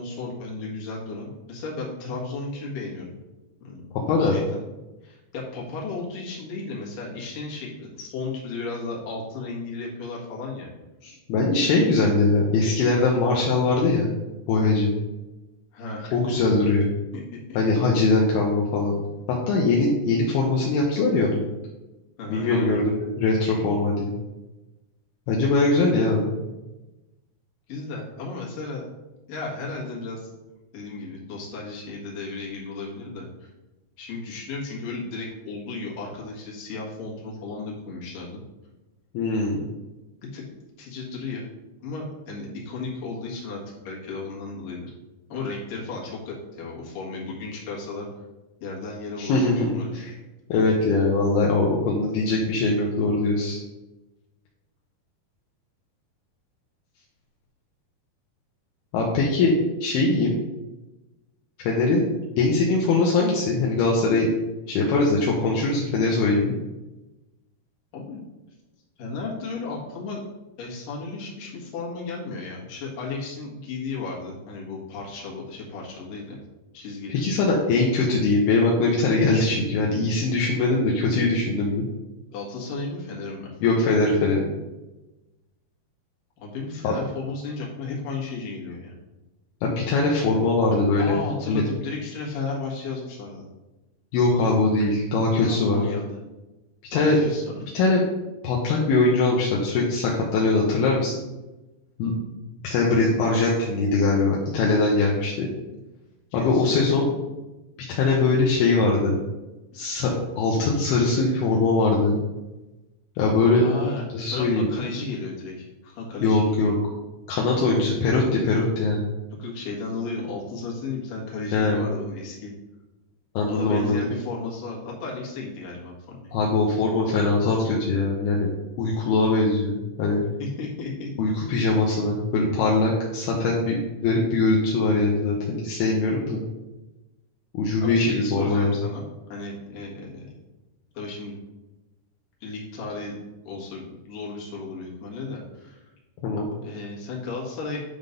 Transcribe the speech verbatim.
Spor önünde güzel duran. Mesela ben Trabzon'unkini beğeniyorum. Hmm, Papara. Şeyden. Ya papara olduğu için değil de mesela işleniş şekli. Font bir de biraz da altın rengiyle yapıyorlar falan ya. Ben şey güzeldi ya. Eskilerden Marshall vardı ya. Boyacı. Ha. O güzel duruyor. Hani Hacı'dan kalma falan. Hatta yeni yeni formasını yaptılar ya onun. Aha. Bilmiyorum, gördün mü? Retro forma diye. Bence baya güzel ya. Güzel ama mesela ya herhalde biraz dediğim gibi nostalji şeyi de devreye giriyor olabilir de. Şimdi düşünüyorum çünkü böyle direkt olduğu gibi arkadaki işte siyah fontunu falan da koymuşlardı. Hmm. Bir tık itici duruyor. Ama yani ikonik olduğu için artık belki de ondan dolayıdır. Ama renkleri falan çok garip ya. O formayı bugün çıkarsalar yerden yere vururlar muhtemelen. Evet ya, vallahi o, o konuda diyecek bir şey yok, doğru diyorsun. Abi peki şey diyeyim. Fener'in en sevdiğin forması hangisi? Hani Galatasaray şey yaparız da çok konuşuruz. Fener'i sorayım bir. Abi Fener'de öyle aklıma efsaneleşmiş bir forma gelmiyor ya. İşte Alex'in giydiği vardı. Hani bu parçalı, şey parçalı değil de çizgili. Peki sana en kötü diyeyim. Benim aklıma bir tane geldi çünkü. Hani iyisini düşünmedim de kötüyü düşündüm bir. Galatasaray'ın mı Fener'in mi? Yok, Fener Fener. Abi benim Fener Abi, forması deyince aklıma hep aynı şey geliyor ya. abi bir tane forma vardı böyle. Aa Hani hatırladım. Direkt üstüne Fenerbahçe yazmışlardı. yok abi, o değil. Daha Bana kötüsü var. doğru geldi. Bir Daha tane kötüsü var. bir tane patlak bir oyuncu almışlar. Sürekli sakatlanıyordu, hatırlar mısın? Hı. Bir tane böyle Arjantinliydi galiba. İtalya'dan gelmişti. Abi o sezon bir tane böyle şey vardı. Sa- altın sarısı bir forma vardı. Ya böyle Ha, nasıl Fernando söyleyeyim? kaleci geliyor direkt. Ha, kaleci Yok geliyor. yok. Kanat oyuncusu Perotti Perotti yani. Yok yok şeyden dolayı diyorum. Altın sarısı değil bir tane kalecinin He, vardı onun eski. Ona da anladım benzeyen bir anladım. forması vardı. Hatta Alex de giydi galiba bu formayı. Abi o forma felaket kötü ya. Yani uykuluğa benziyor. Hani uyku pijamasına. Böyle parlak saten bir garip bir görüntüsü var yani zaten. Hiç sevmiyorum da. Ucube Abi işi bir şeyi forma soracağım yani. sana. Hani eee tabii şimdi lig tarihi olsa zor bir soru olur büyük ihtimalle de. Tamam. Eee, sen Galatasaray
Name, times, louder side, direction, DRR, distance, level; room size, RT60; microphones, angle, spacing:
voice 1, 0.0-3.2 3.6-3.8 4.2-4.6 5.0-10.7 15.7-16.5 17.1-17.2 22.2-22.8 27.7-28.9 29.3-30.3 30.7-33.5 34.0-38.4 40.3-40.4 40.8-41.5 41.8-44.9 45.3-48.1 48.6-49.9 67.9-68.2 69.0-70.2 70.6-76.4 76.7-77.2 82.3-83.6 86.4-88.9 91.0-93.5 95.3-96.2 96.9-97.6 106.3-107.1 113.6-114.0 114.3-116.7 117.5-117.6 119.3-122.5 123.5-126.3 130.4-131.1 137.8-139.0 139.3-140.3 140.9-141.4 142.4-143.2 143.5-145.8 146.4-147.8, left 3 dB, 60° left, -3 dB, 3.1 m, -34 dB
voice 2, 4.1-4.4 11.0-14.1 14.5-14.9 16.1-16.9 17.5-19.0 19.5-21.4 22.3-24.1 25.3-26.3 39.1-39.7 49.2-50.1 50.5-53.6 58.9-59.5 59.8-60.4 61.6-62.1 62.4-64.3 64.7-66.6 77.1-81.9 83.6-84.5 86.8-86.9 89.6-91.2 91.5-91.6 94.1-95.8 96.9-97.2 97.7-98.0 98.4-101.1 102.0-102.1 102.6-105.5 106.3-107.1 107.9-109.2 109.7-112.2 113.2-113.6 114.1-114.7 116.2-116.8 117.3-119.0 121.5-121.8 123.4-124.0 126.3-128.5 128.8-130.2 131.2-136.4 137.5-138.7 146.2-146.5, left 3 dB, 75° left, -3 dB, 2.7 m, -22 dB
9.6 x 3.7 x 5.2 m, 1.1 s
omnidirectional pair, 4.8 m